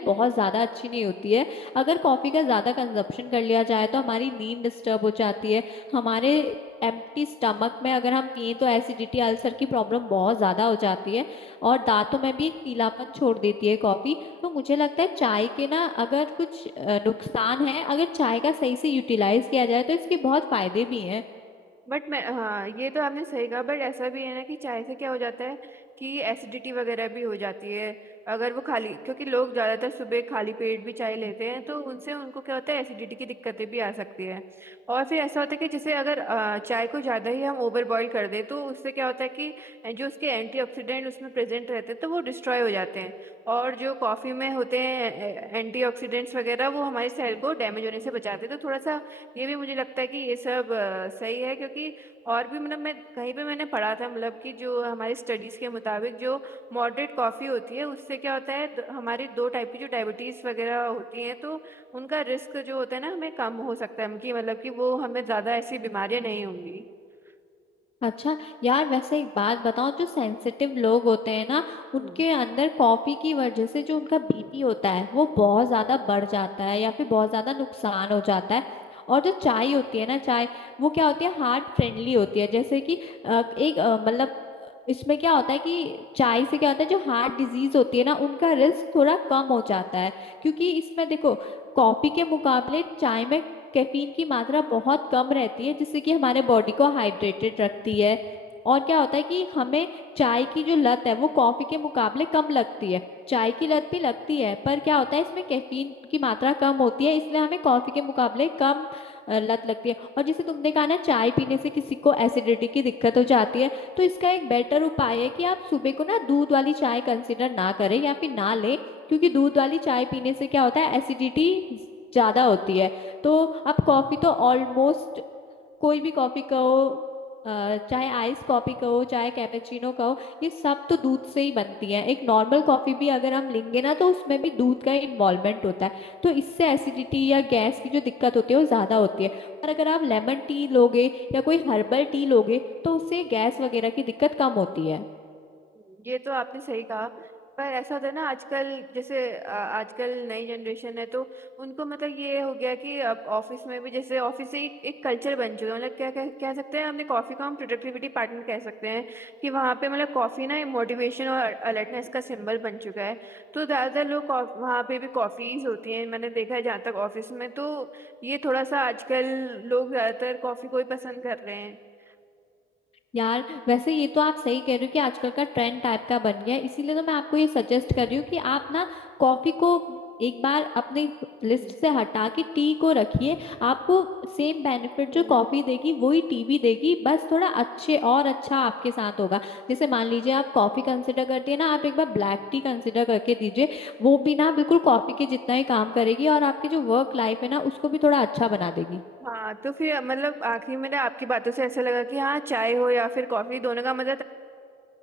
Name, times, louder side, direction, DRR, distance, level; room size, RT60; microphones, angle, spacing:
voice 1, 0.0-6.5 6.8-21.2 68.0-78.6 78.9-84.3 84.6-93.4 93.7-98.2 98.6-99.9 100.2-103.0 103.3-118.8 119.1-121.8 122.1-125.0 125.8-127.0 127.4-145.0 173.1-181.1 181.4-184.1 184.4-199.0, left 5 dB, 30° left, 11 dB, 0.6 m, -24 dB
voice 2, 21.9-27.9 28.3-66.8 72.0-72.2 95.6-95.7 145.9-147.3 147.6-171.8 181.5-181.7 185.1-185.4 199.2-204.2, right 2 dB, 10° right, 13 dB, 1.0 m, -29 dB
26.5 x 15.0 x 7.8 m, 2.4 s
cardioid pair, 90°, 20 cm